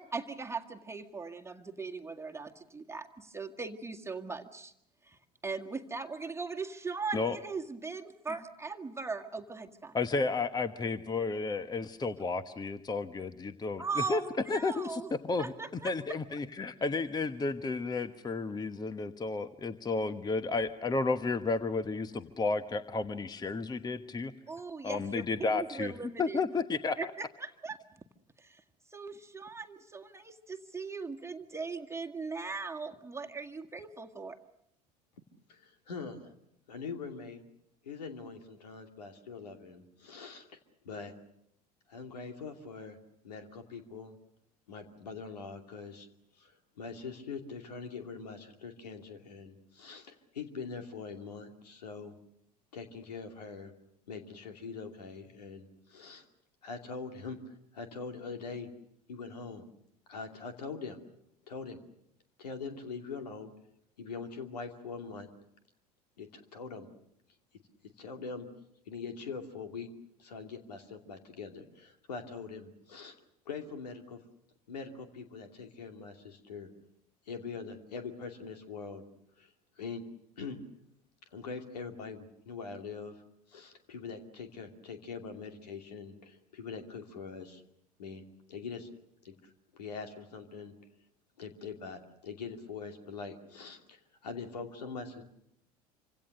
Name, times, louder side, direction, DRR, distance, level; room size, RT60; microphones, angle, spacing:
voice 1, 0.1-4.7 5.0-10.0 13.8-15.1 15.4-15.9 24.5-26.4 27.0-27.8 28.4-28.6 28.9-34.4, right 4 dB, 15° right, 4 dB, 1.8 m, -39 dB
voice 2, 9.9-14.2 14.5-24.3 24.8-25.9 26.2-27.0, left 3 dB, 20° left, 12 dB, 1.2 m, -32 dB
voice 3, 35.5-36.3 36.7-37.4 37.8-40.6 40.8-41.1 41.9-43.0 43.2-44.1 44.7-46.1 46.4-46.5 46.8-52.1 52.7-53.7 54.1-56.2 56.6-58.7 59.1-59.6 60.1-61.0 61.5-61.8 62.4-63.5 64.0-65.3 66.2-66.9 68.0-68.5 68.9-69.9 70.2-73.2 73.5-74.2 74.7-76.7 77.3-79.0 79.4-79.5 79.8-80.0 80.4-80.6 81.3-83.2 83.5-87.6 88.0-88.2 88.5-88.9 89.2-89.3 89.7-90.7 91.4-95.2, left 5 dB, 75° left, 6 dB, 2.7 m, -43 dB
27.0 x 26.0 x 6.6 m, 0.74 s
figure-of-eight pair, 70°, 21 cm